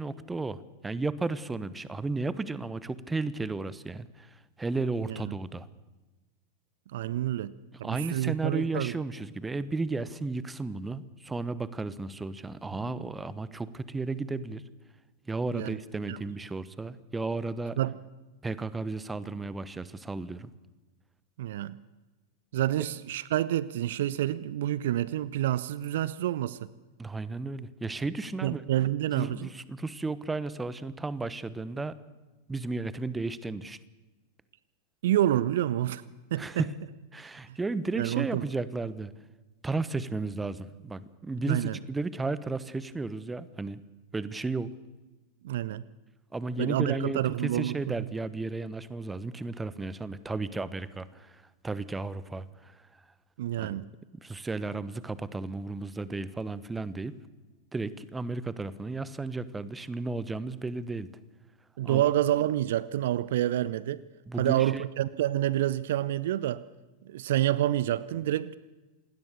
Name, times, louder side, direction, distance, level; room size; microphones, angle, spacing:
voice 1, 0.0-5.7 7.8-14.6 15.3-17.8 18.4-20.5 27.0-28.6 29.1-32.0 32.5-33.8 36.4-36.7 37.1-39.1 39.6-43.8 44.1-44.7 46.3-52.8 53.6-53.8 54.2-57.1 57.7-61.1 61.8-62.0 64.3-64.8, right 3 dB, 10° right, 1.1 m, -34 dB
voice 2, 6.9-7.5 7.8-8.9 12.9-13.1 15.5-15.8 16.1-16.2 17.8-17.9 21.4-21.8 22.5-26.7 28.4-29.5 35.0-36.0 36.3-36.5 38.0-38.4 41.5-41.8 45.4-45.8 46.6-47.8 53.4-53.9 61.8-64.0 64.4-66.7 67.1-68.6, right 13 dB, 55° right, 0.6 m, -28 dB
27.0 x 20.0 x 6.8 m
figure-of-eight pair, 90°, 0 cm